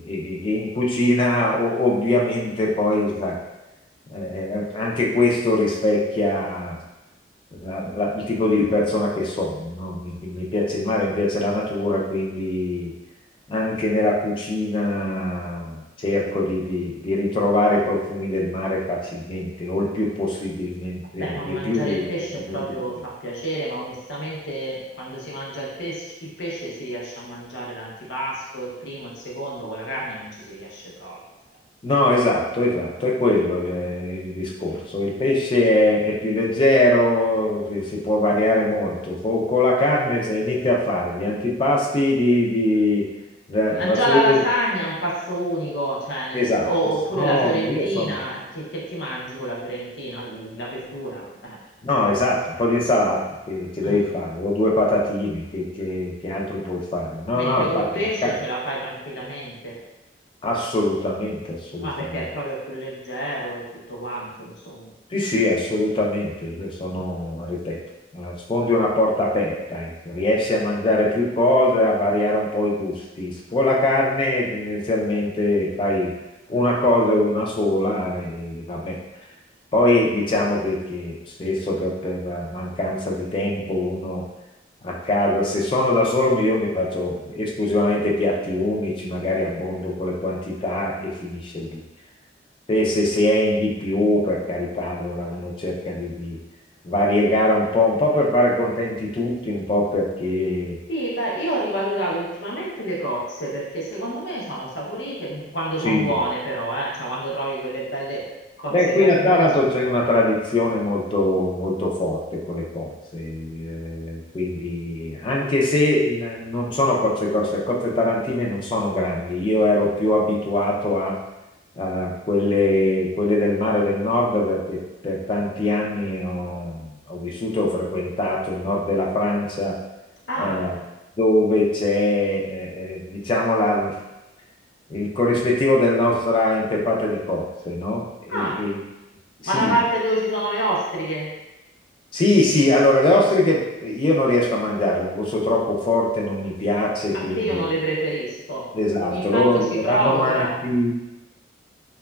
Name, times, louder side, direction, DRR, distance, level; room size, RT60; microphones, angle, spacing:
voice 1, 0.0-3.4 4.1-6.8 7.6-12.9 13.5-22.0 22.5-22.7 31.8-43.1 43.5-44.4 46.3-48.2 51.8-58.3 60.4-62.3 65.1-67.8 68.1-76.1 76.5-79.0 79.7-84.2 84.8-91.8 92.7-96.4 96.8-100.8 105.8-106.2 108.7-121.2 121.8-129.8 130.4-130.8 131.2-133.9 134.9-138.8 139.4-139.8 142.1-147.6 148.7-150.9, left 1 dB, 30° left, -2 dB, 0.4 m, -22 dB
voice 2, 21.2-31.2 43.8-51.6 53.8-54.0 57.3-59.8 61.8-64.9 66.9-67.0 100.9-108.2 108.6-109.5 130.3-130.6 138.3-138.6 139.4-141.3 147.1-148.7 149.0-150.5, right 1 dB, 75° left, -3 dB, 0.6 m, -27 dB
2.9 x 2.3 x 2.2 m, 0.99 s
head